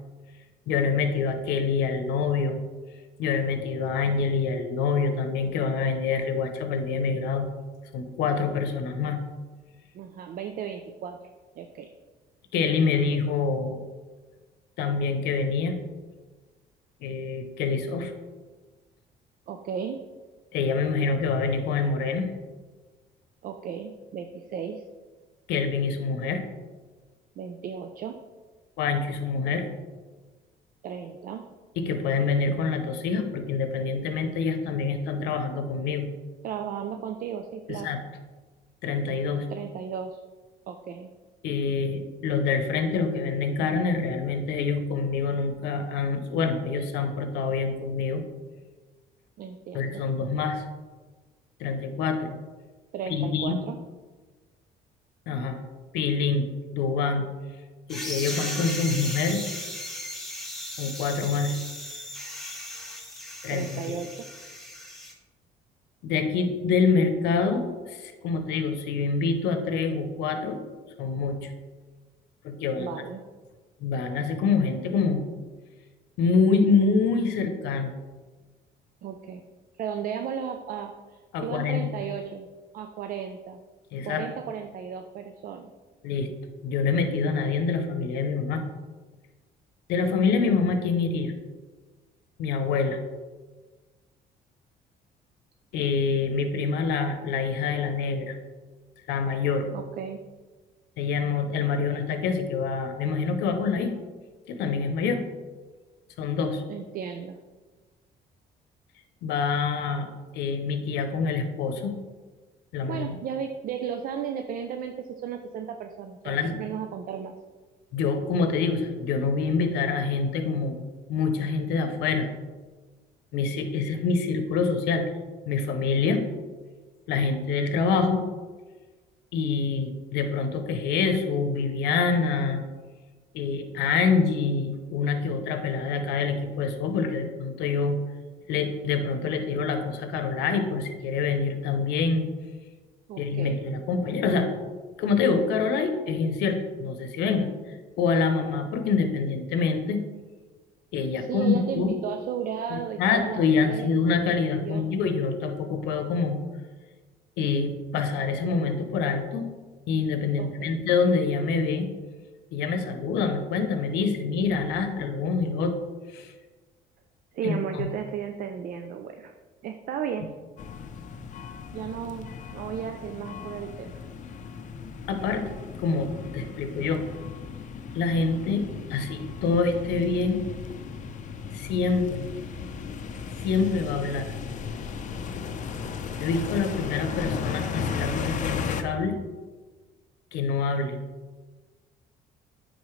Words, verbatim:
Yo le he metido a Kelly al novio. Yo le he metido a Ángel y al novio también, que van a venir de Riguacha para el día de mi grado. Son cuatro personas más. Ajá, veinte, veinticuatro. Ok. Kelly me dijo también que venía. Eh, Kelly Sof. Ok. Ella me imagino que va a venir con el moreno. Ok, veintiséis. Kelvin y su mujer. veintiocho. Pancho y su mujer. treinta. Y que pueden venir con las dos hijas, porque independientemente ellas también están trabajando conmigo. Trabajando contigo, sí, claro. Exacto. treinta y dos. treinta y dos, ok. Y los del frente, los que venden carne, realmente ellos conmigo nunca han... Bueno, ellos se han portado bien conmigo. Entonces son dos más. treinta y cuatro. treinta y cuatro. Ajá. Pilín, Dubán. Y si ellos van con sus mujeres, son cuatro más. treinta y ocho. De aquí del mercado, como te digo, si yo invito a tres o cuatro, son muchos. Porque van, vale. van a ser como gente como muy, muy cercana. Ok. Redondeémoslo a, a, a cuarenta. treinta y ocho. A cuarenta. Exacto. cuarenta, cuarenta y dos personas. Listo. Yo no he metido a nadie de la familia de mi mamá. De la familia de mi mamá, ¿quién iría? Mi abuela. Eh, mi prima, la, la hija de la negra, la mayor. Ok. Ella no, el marido no está aquí, así que va, me imagino que va con la hija, que también es mayor. Son dos. Entiendo. Va eh, mi tía con el esposo. La bueno, mujer. Ya desglosando, independientemente si son las sesenta personas. Son las... No vamos a contar más. Yo, como te digo, yo no voy a invitar a gente como mucha gente de afuera. Mi, ese es mi círculo social, mi familia, la gente del trabajo y de pronto que Jesús, Viviana, eh, Angie, una que otra pelada de acá del equipo de softball, porque de pronto yo le, de pronto le tiro la cosa a Carolai por si quiere venir también, okay. eh, me quieren acompañar. O sea, como te digo, Carolai es incierto, no sé si venga. O a la mamá, porque independientemente ella, sí, ella te invitó a su grado. Exacto, y han sido una calidad conmigo y yo tampoco puedo como eh, pasar ese momento por alto. Y independientemente de donde ella me ve, ella me saluda, me cuenta, me dice, mira, lastra, lo uno y lo otro. Sí, amor, yo te estoy entendiendo. Bueno, está bien. Ya no, no voy a decir más por el tema. Aparte, como te explico yo, la gente, así todo esté bien, siempre, siempre va a hablar. He visto a la primera persona que se la impecable que no hable.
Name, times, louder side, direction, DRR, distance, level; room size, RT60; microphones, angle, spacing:
voice 1, 0.7-2.6 3.2-7.5 7.9-9.2 12.5-13.8 14.8-15.8 17.0-18.1 20.5-22.3 25.5-26.4 28.8-29.7 31.8-36.1 37.7-38.0 38.8-39.5 41.4-48.2 49.7-50.6 51.6-52.4 53.1-53.6 55.3-55.6 55.9-56.5 56.7-57.3 57.9-59.5 60.8-61.6 63.4-64.0 66.0-70.6 71.0-71.5 72.4-72.9 73.8-75.2 76.2-78.0 81.3-81.9 83.9-84.2 86.0-86.3 86.6-88.6 89.9-91.3 92.4-93.0 95.7-98.4 99.1-99.7 101.0-103.9 104.5-105.2 106.2-106.6 109.2-110.1 110.3-112.0 112.7-113.2 116.2-116.6 117.9-120.8 121.1-122.3 123.3-125.1 125.5-126.2 127.1-128.2 129.3-132.6 133.3-138.0 138.5-142.3 143.2-144.5 145.0-150.0 150.9-151.9 152.7-156.4 157.4-159.5 159.9-161.9 162.5-165.8 166.1-166.3 167.4-167.9 175.1-175.4 175.8-177.0 177.9-180.4 181.5-182.3 183.4-184.3 186.2-189.2 190.3-191.0, left 5 dB, 85° left, 7 dB, 0.8 m, -26 dB
voice 2, 9.9-11.2 11.6-11.9 19.5-20.0 23.4-24.8 27.4-28.2 30.8-31.4 36.4-37.9 39.5-40.2 40.7-41.1 49.4-50.0 52.9-53.8 63.5-64.3 72.8-73.2 79.0-79.4 79.8-80.9 81.4-82.5 82.7-83.6 84.1-85.7 99.7-100.2 106.7-107.4 112.9-117.3 143.1-143.6 151.2-154.9 160.4-160.8 167.3-169.4 169.6-170.3 171.7-174.0, right 8 dB, 55° right, 6 dB, 0.5 m, -34 dB
sound 1, 57.9-65.1, left 1 dB, ahead, 1.3 m, -37 dB
sound 2, 170.6-188.8, left 6 dB, 50° left, 0.6 m, -36 dB
9.5 x 3.9 x 3.2 m, 1.3 s
cardioid pair, 110°, 17 cm